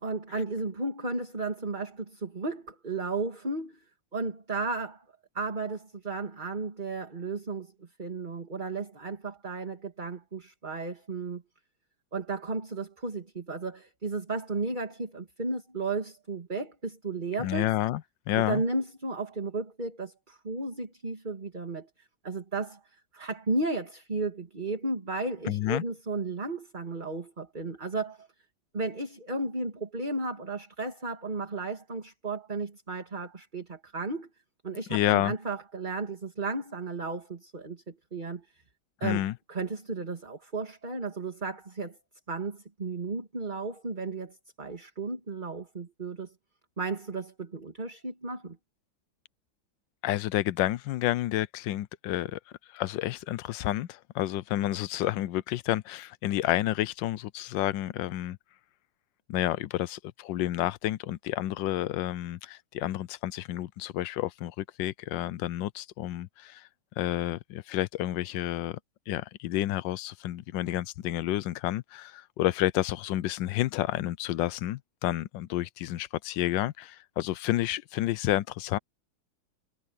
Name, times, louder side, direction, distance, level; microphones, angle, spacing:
voice 1, 0.0-3.8 4.1-5.0 5.3-11.4 12.1-17.7 18.3-21.9 22.2-28.3 28.7-34.3 34.6-38.5 39.0-42.0 42.3-46.3 46.8-48.6, right 3 dB, 25° right, 2.3 m, -34 dB
voice 2, 17.4-18.6 25.5-25.8 34.9-35.3 39.0-39.3 50.0-52.4 52.7-58.4 59.3-66.7 67.0-68.8 69.1-78.8, left 14 dB, 75° left, 1.3 m, -30 dB
omnidirectional pair, 2.1 m